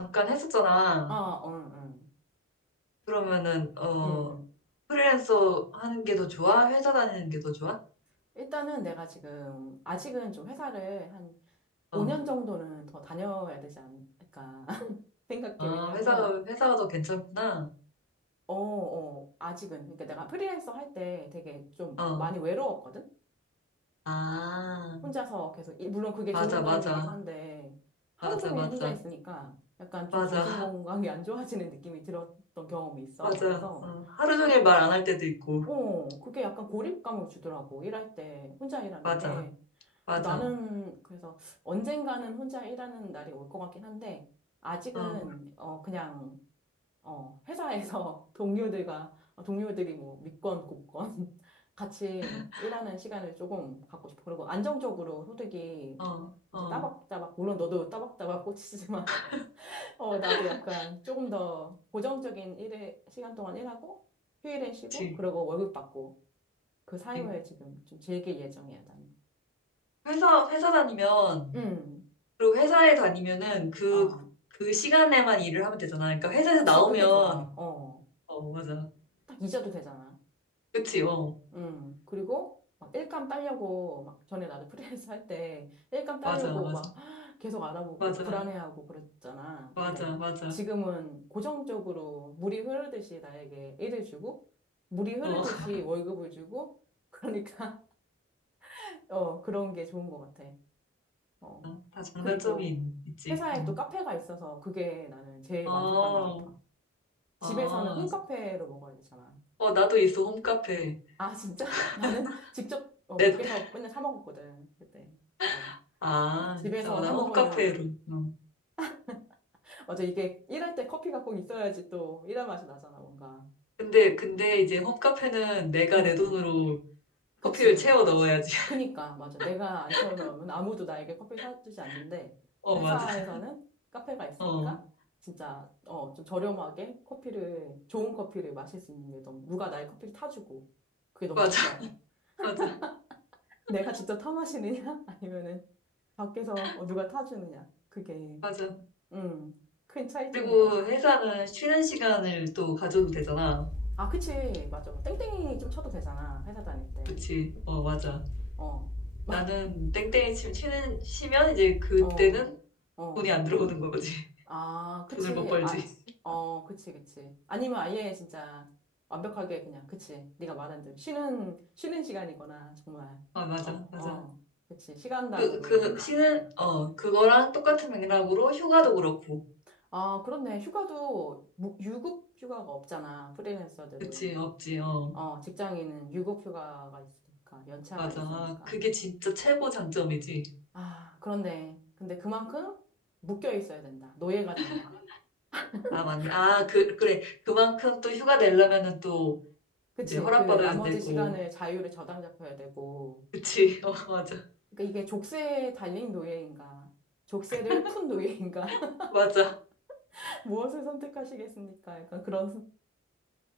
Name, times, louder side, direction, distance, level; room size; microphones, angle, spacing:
voice 1, 0.0-1.2 3.1-4.3 4.9-7.8 11.9-12.1 15.6-17.7 22.0-22.3 24.1-25.1 26.3-27.1 28.2-28.9 30.1-30.7 33.2-35.7 39.0-39.4 40.1-40.4 44.9-45.2 52.2-52.7 56.0-56.8 59.1-59.4 60.2-60.5 65.0-65.1 67.1-67.3 70.0-71.6 72.4-74.1 74.6-77.4 78.3-78.9 80.7-81.3 86.2-86.8 88.0-88.4 89.8-90.6 95.2-95.6 101.6-102.9 103.2-103.7 105.7-106.5 107.4-108.1 109.6-111.0 111.7-112.1 113.2-113.6 115.4-118.3 123.8-126.8 127.4-128.7 129.9-130.3 131.4-131.5 131.9-132.0 132.6-133.2 134.4-134.7 141.4-141.7 142.4-142.5 146.6-146.7 148.4-148.8 150.3-153.7 157.1-158.2 159.3-162.5 163.2-164.2 165.2-165.8 173.3-174.2 175.4-179.4 184.0-185.2 188.0-190.5 194.6-194.7 195.9-199.4 200.1-201.3 203.4-204.4 207.7-207.8 208.7-208.8 209.1-209.5, left 2 dB, 75° left, 0.7 m, -26 dB
voice 2, 1.1-2.1 4.0-4.5 8.4-11.3 11.9-15.0 15.3-16.3 18.5-23.1 25.0-27.8 28.2-32.3 32.6-33.9 35.7-39.5 40.2-44.3 44.6-46.4 47.0-56.1 56.5-59.2 59.6-64.0 64.4-66.2 66.9-69.1 71.5-72.0 73.9-74.3 76.6-78.0 79.3-80.2 81.5-90.1 90.5-94.4 94.9-96.7 97.1-97.8 98.6-100.6 101.4-101.7 102.2-102.7 103.3-106.3 107.4-109.4 111.2-115.2 115.5-115.7 116.4-117.8 118.8-119.3 119.6-123.5 125.9-126.4 127.4-127.8 128.7-132.3 132.7-133.6 133.9-134.8 135.2-140.7 141.2-141.8 142.4-143.2 143.7-145.7 146.2-148.5 149.1-149.6 149.9-150.7 154.0-157.3 158.6-158.9 159.3-159.5 162.0-162.5 163.0-163.4 164.5-165.8 166.2-168.7 169.1-173.3 173.6-174.4 174.8-175.9 179.7-184.3 185.1-187.1 187.5-188.8 190.7-192.8 193.2-194.9 195.5-196.3 200.0-203.3 204.7-206.9 207.3-209.2 210.1-212.6, equal, 5° right, 0.6 m, -37 dB
sound 1, 152.9-162.4, left 1 dB, 40° left, 0.5 m, -36 dB
4.7 x 2.1 x 2.3 m
head